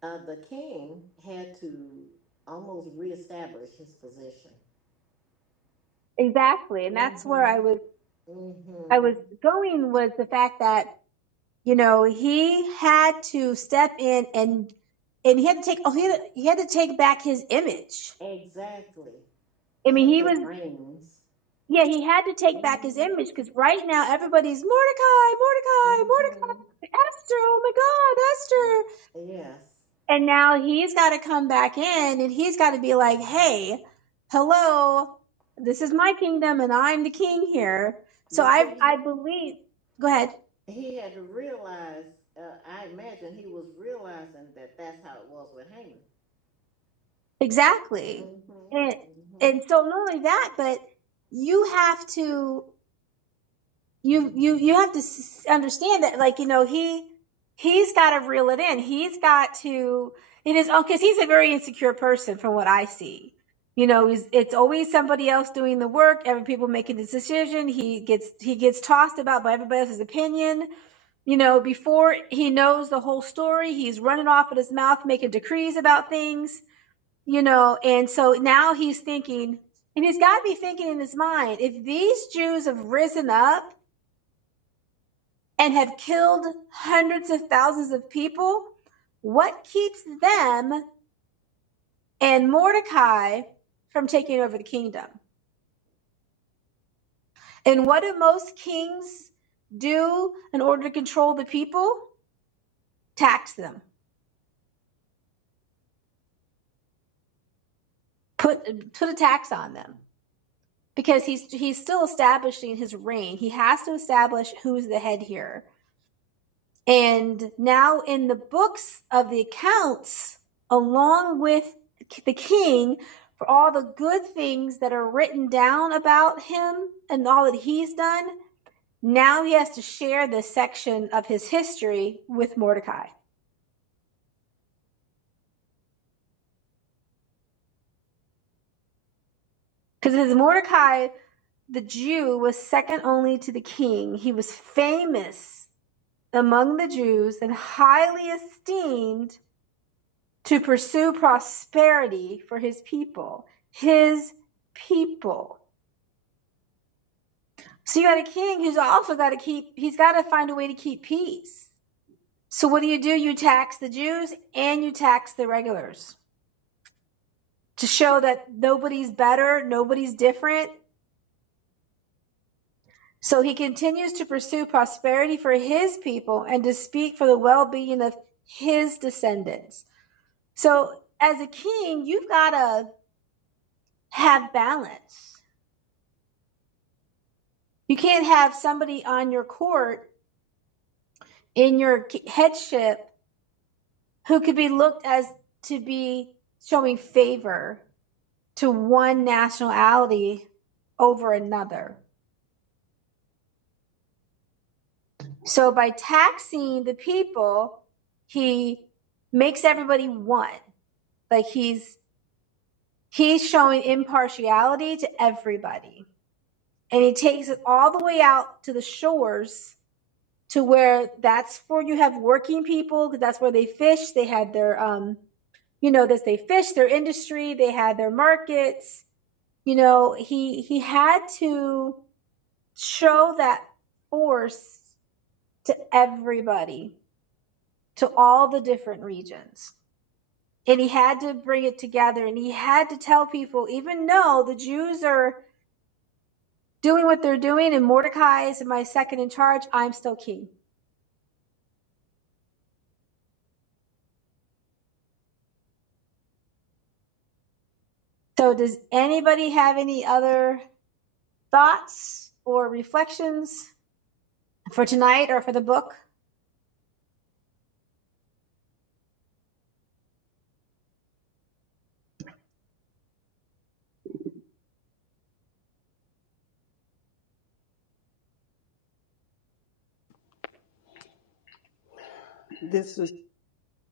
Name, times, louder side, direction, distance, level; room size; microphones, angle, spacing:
voice 1, 0.0-2.2 2.5-4.6 6.9-7.6 8.3-9.2 18.2-19.2 19.9-21.2 22.5-23.1 25.8-26.6 28.6-28.8 29.1-29.7 38.3-38.9 40.7-46.0 48.1-49.5, right 1 dB, 10° right, 3.4 m, -41 dB
voice 2, 6.2-7.8 8.9-9.2 9.4-10.9 11.7-14.7 15.2-18.1 19.8-20.4 21.7-26.5 26.9-28.8 30.1-33.8 34.3-35.1 35.6-37.9 38.3-39.5 40.0-40.3 47.4-48.3 48.7-49.0 49.4-50.8 51.3-52.6 54.0-57.0 57.6-60.1 60.4-63.2 63.8-70.7 71.3-76.5 77.3-79.6 80.0-83.6 85.6-88.6 89.2-90.8 92.2-93.4 93.9-95.1 97.6-99.1 99.7-102.0 103.2-103.7 108.4-109.8 111.0-115.6 116.9-120.3 120.7-121.7 122.1-128.3 129.0-133.1 140.0-141.1 141.7-145.3 146.3-148.4 148.7-149.3 150.4-153.4 153.7-154.2 154.7-155.5 157.9-161.4 162.5-166.1 167.8-170.7 173.2-178.1 178.5-179.6 180.6-180.9 181.2-182.9 184.1-185.3 187.9-190.0 191.6-193.0 194.2-195.3 195.6-196.2 196.7-197.8 198.6-200.4 201.0-201.9 205.2-207.7 208.3-208.8 209.3-210.6 211.3-211.8 213.1-215.8 216.9-219.5 220.5-225.2 225.8-228.7 229.7-231.9 232.8-233.6 234.1-234.5 235.7-236.9 238.0-239.7 240.7-245.3 246.8-250.5 258.4-260.6 261.5-263.5 264.7-265.8, right 10 dB, 40° right, 1.6 m, -21 dB
voice 3, 281.9-283.1, left 10 dB, 50° left, 0.9 m, -32 dB
17.5 x 8.3 x 7.3 m
figure-of-eight pair, 90°, 0 cm